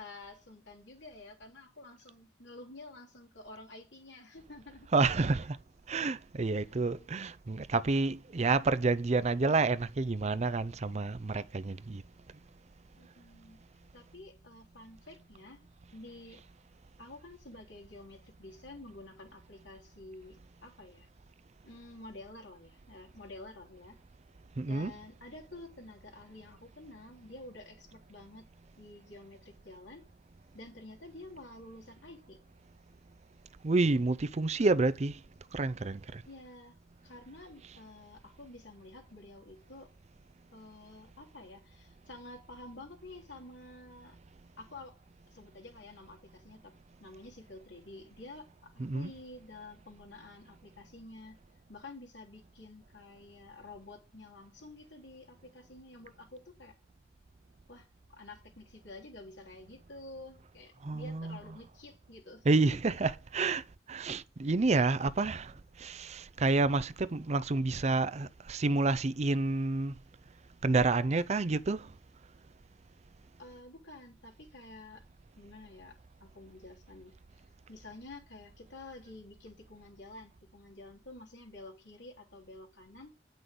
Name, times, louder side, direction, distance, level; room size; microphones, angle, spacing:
voice 1, 0.0-4.9 13.0-13.6 13.9-15.7 15.9-16.4 17.0-21.1 21.6-24.0 24.6-28.4 28.8-30.0 30.5-32.4 36.2-36.7 37.0-39.9 40.5-44.2 44.6-44.9 45.3-46.7 47.0-51.3 51.7-56.7 57.7-62.5 62.9-63.0 73.4-75.0 75.3-83.1, left 2 dB, 80° left, 3.3 m, -50 dB
voice 2, 4.9-5.6 5.9-12.0 24.6-24.9 33.6-35.1 35.5-36.2 48.8-49.1 60.8-61.6 62.4-63.6 63.9-65.5 65.8-69.9 70.6-71.9, right 3 dB, 40° right, 0.5 m, -29 dB
9.5 x 6.1 x 5.2 m
head